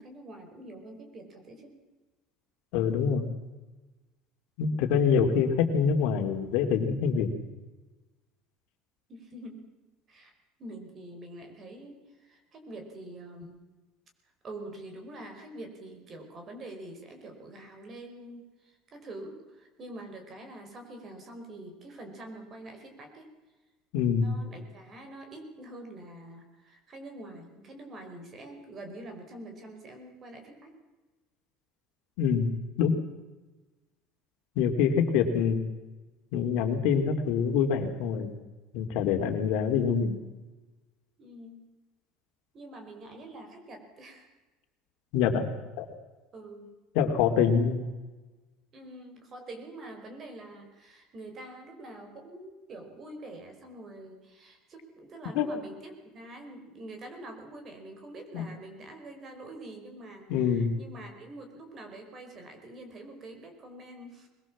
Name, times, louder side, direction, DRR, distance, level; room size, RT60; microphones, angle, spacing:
voice 1, 0.0-1.7 9.1-9.7 10.1-10.3 10.6-13.6 14.4-23.3 24.1-30.8 41.2-41.7 42.5-44.3 46.3-46.7 48.7-64.3, right 1 dB, 25° right, 4 dB, 4.9 m, -45 dB
voice 2, 2.7-3.3 4.6-7.3 23.9-24.3 32.2-32.5 32.8-33.0 34.6-35.6 36.3-38.4 38.7-40.2 45.1-45.5 45.8-45.9 46.9-47.8 55.3-55.5 58.3-58.4 60.3-60.7, left 6 dB, 60° left, 5 dB, 2.8 m, -25 dB
22.0 x 21.5 x 7.3 m, 1.2 s
cardioid pair, 180°, 0 cm